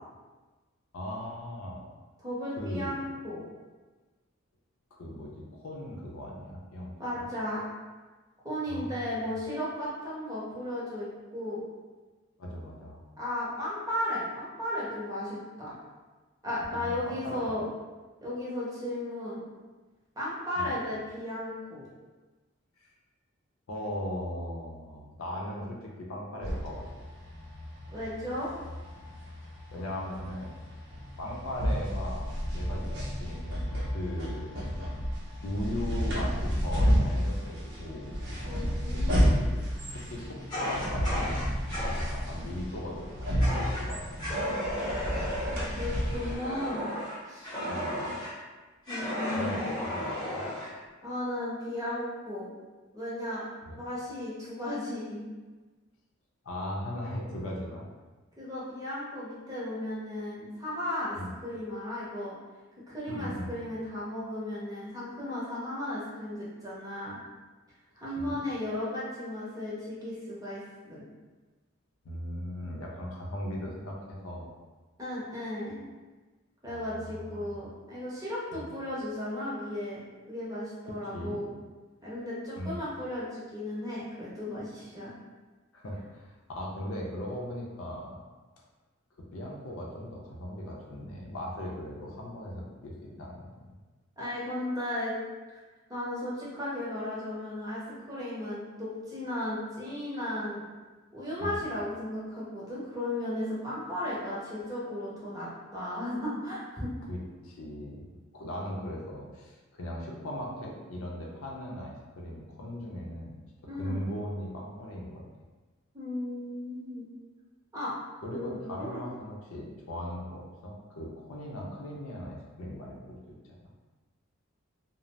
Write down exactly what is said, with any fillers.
아, 겁은 띠 그, 않고. 그 뭐지, 콘 그거 아니야? 영지. 맞아. 콘인데 뭐 아, 시럽 같은 거 뿌려져 있고. 맞아, 맞아. 아, 빵빠레. 빵빠레도 맛있다. 아, 나 음, 빵빠레 여기서, 맛있지. 여기서 질문. 빵빠레 음. 대 비앙코. 어, 나는 솔직히 빵빠레를 더 맛있어. 왜죠? 왜냐하면은, 빵빠레가 얘가 그 우유 맛이 더 정해져 있고, 음, 특히 속도가 약간 밀도가 더 그렇구나. 너는 음, 뭐가 더 맛있어? 나는 비앙코. 왜냐, 맛이 두 가지. 아, 하나에 두 가지 맛? 그거 비앙코 밑에 보면은 사과 응, 아이스크림 알아? 이거 그 크림 응, 응. 아이스크림에 다 먹으면은 상큼한 사과 맛 아이스크림도 있잖아. 한 번에 여러 가지 맛을 즐길 수가 있음. 음, 약간 가성비도 생각해서, 응, 응. 어, 그래가지고 아, 이거 시럽도 음, 뿌려주잖아 위에. 그게 그치. 맛있더라고. 아, 근데 음. 조금만 뿌려주기는 해. 그래도 맛있어. 아, 근데 그러고 보니까 그 비앙코가 좀 더 가성비가 좋네. 맛을 그래도 한 번에 다 느낄 수 있다는 건. 아이 근데 나는 솔직하게 말하자면 아이스크림은 녹진한 진한 우유 음. 맛이라고 생각하거든. 그런 면에서 빵빠레가 질적으로 더 낫다. 그치. 그- 나는 그래서 그냥 슈퍼마켓 이런 데 파는 아이스크림 콘 중에는 진짜 음, 근본이 빵빠레인 것 같아. 음, 아, 그리고 다른 음. 맛은 혹시 좋아하는 거 없어? 그 콘이나 크리미한 아이스크림 말고도 있잖아.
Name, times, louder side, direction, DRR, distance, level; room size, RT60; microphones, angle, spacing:
voice 1, 0.9-1.8 2.6-3.0 4.9-6.9 7.2-7.3 8.7-9.0 12.4-13.0 16.7-17.4 20.6-20.7 22.8-22.9 23.7-26.9 29.7-30.5 31.2-32.9 33.2-34.5 35.4-38.1 39.1-41.5 42.1-43.3 43.8-44.1 47.7-48.2 49.3-50.4 53.7-53.8 56.4-57.8 61.1-61.3 63.1-63.6 68.2-68.4 72.0-74.5 76.7-77.6 78.5-78.7 81.1-81.4 82.6-82.8 85.7-88.2 89.3-93.7 101.4-101.6 107.1-108.1 108.3-113.3 113.7-115.2 118.2-123.4, left 1 dB, 85° left, -2 dB, 0.6 m, -38 dB
voice 2, 2.2-3.4 7.0-7.6 8.4-11.6 13.2-15.8 16.4-17.6 18.2-19.4 20.2-21.9 27.9-28.5 38.5-39.4 45.8-46.9 47.2-47.5 48.9-49.7 51.0-52.5 52.9-53.4 53.8-55.2 58.4-62.4 62.9-67.2 67.9-70.6 70.9-71.0 75.0-75.8 76.6-80.0 80.3-81.5 82.0-85.1 94.2-95.2 95.9-100.6 101.1-106.9 113.7-114.0 115.9-117.0 117.7-117.9 118.3-119.0, left 1 dB, 15° right, -8 dB, 0.7 m, -35 dB
sound 1, 26.4-46.4, equal, 55° right, 0.6 m, -31 dB
Fire, 40.5-42.1 43.4-43.8 44.2-48.3 48.9-50.7, equal, 20° left, 0.7 m, -34 dB
2.5 x 2.0 x 3.1 m, 1.3 s
head